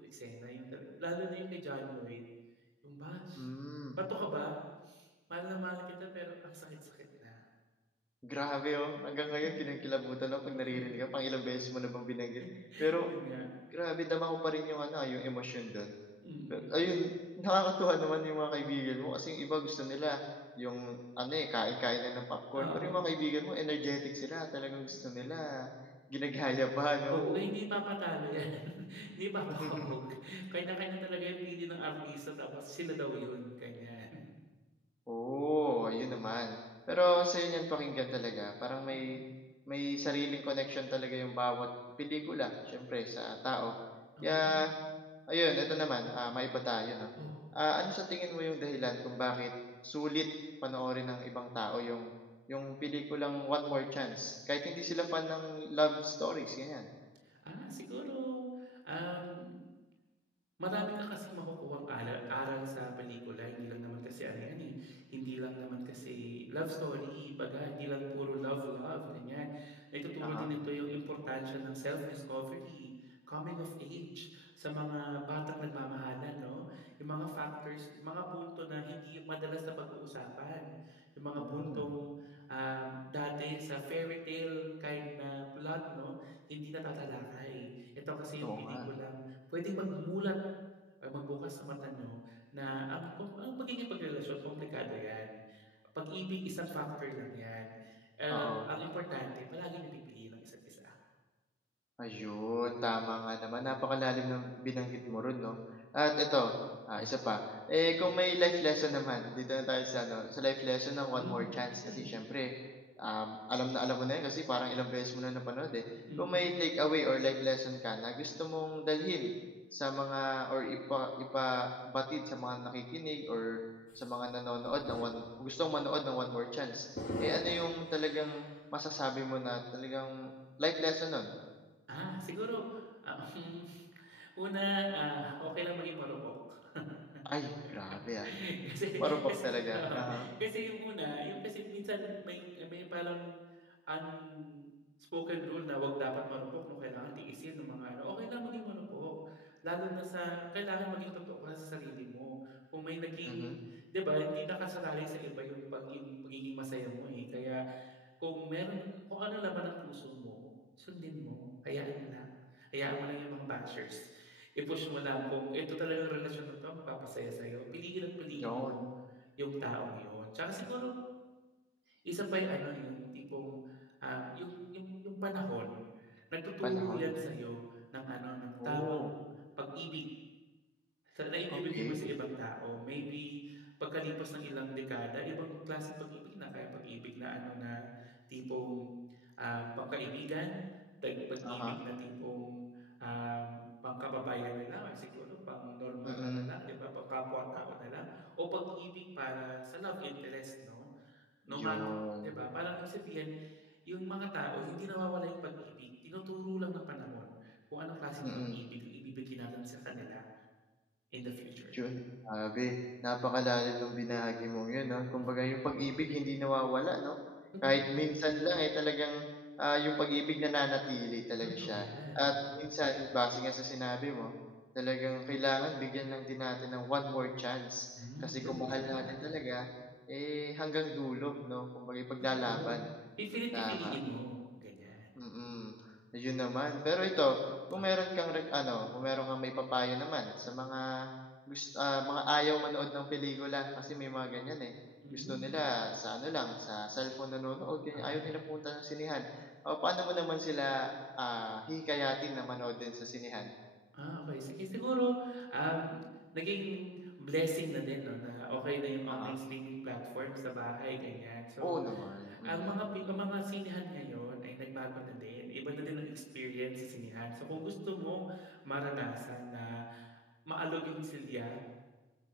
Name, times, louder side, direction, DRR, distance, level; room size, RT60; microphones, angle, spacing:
voice 1, 0.1-2.3 2.8-3.5 3.9-5.0 5.3-7.4 10.6-10.9 12.4-13.5 16.2-16.9 22.5-23.0 24.9-25.0 27.1-34.2 38.9-39.2 44.2-44.6 47.2-47.4 57.4-59.6 60.6-72.9 73.3-90.4 91.0-95.6 95.9-101.0 106.9-107.1 111.2-112.1 116.0-116.5 127.1-127.3 131.9-137.2 138.2-139.2 139.6-144.7 145.1-160.5 160.8-168.8 169.4-170.9 172.0-179.3 179.6-180.1 181.1-188.9 189.4-190.6 191.0-201.8 202.2-210.3 211.1-211.8 217.5-217.6 217.9-218.0 221.4-222.2 227.9-229.1 232.3-232.8 233.2-235.1 237.8-237.9 245.0-245.5 247.9-248.3 253.9-256.1 256.3-270.2 270.5-271.6, right 1 dB, 65° right, 4 dB, 5.0 m, -41 dB
voice 2, 3.4-4.0 8.2-12.4 12.8-13.1 13.7-15.9 16.5-20.2 20.6-25.7 26.1-27.2 29.6-29.9 35.1-36.6 36.9-39.2 39.7-41.7 42.0-43.7 44.2-44.7 45.3-47.1 47.5-49.5 49.8-50.3 50.6-52.1 52.5-56.9 70.2-70.5 81.4-81.9 88.4-88.9 98.3-98.6 102.0-106.5 106.9-112.5 113.0-115.8 116.2-119.3 119.7-123.6 123.9-126.9 127.2-128.5 128.7-130.3 130.6-131.3 137.2-138.3 139.0-139.2 139.4-140.2 153.3-153.6 168.4-168.8 176.6-177.1 178.6-179.1 181.5-182.0 191.5-191.8 196.0-196.5 201.5-202.3 208.2-208.6 211.7-212.0 212.2-212.7 213.0-217.2 217.6-219.2 219.6-221.8 222.1-224.3 224.7-227.9 228.2-229.7 230.1-232.9 233.5-233.9 235.2-235.7 236.1-237.4 237.7-241.1 241.5-244.7 245.1-253.5 259.1-259.4 261.6-262.7, left 1 dB, 10° left, 1 dB, 3.1 m, -35 dB
sound 1, 123.9-124.1 124.7-125.3 125.7-126.0 126.9-128.6, left 1 dB, 45° left, 2.7 m, -43 dB
27.0 x 22.0 x 8.0 m, 1.1 s
head